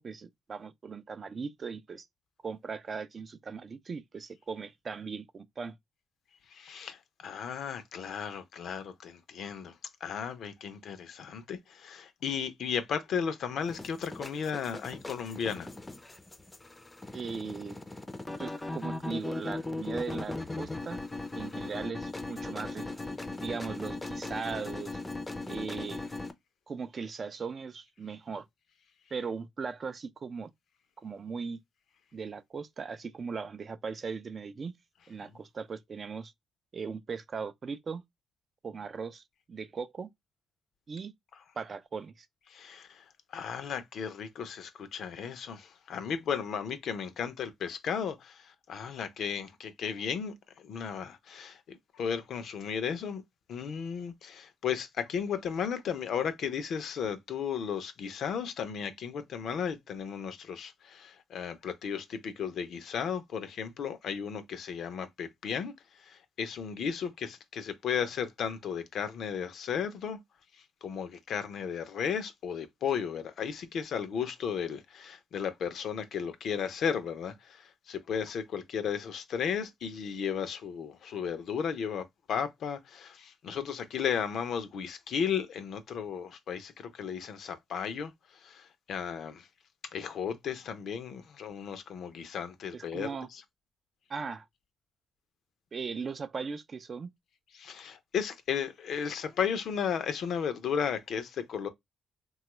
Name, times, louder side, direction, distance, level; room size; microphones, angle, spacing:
voice 1, 0.0-2.1 2.4-5.8 17.1-17.8 18.4-21.0 21.3-22.9 23.4-25.0 25.5-26.0 26.7-28.5 29.1-30.5 31.0-31.6 32.1-34.7 35.1-36.3 36.7-38.0 38.6-39.2 39.5-40.1 40.9-41.1 41.6-42.3 92.7-93.3 94.1-94.5 95.7-97.1, right 5 dB, 40° right, 0.4 m, -38 dB
voice 2, 6.5-9.7 10.0-15.7 35.2-35.3 42.5-43.0 43.3-53.2 53.5-65.7 66.0-70.2 70.8-88.1 88.4-89.5 89.9-93.4 97.5-101.7, left 7 dB, 65° left, 0.5 m, -35 dB
sound 1, 13.7-26.3, left 2 dB, 15° left, 0.5 m, -38 dB
3.0 x 2.3 x 2.9 m
cardioid pair, 90°, 0 cm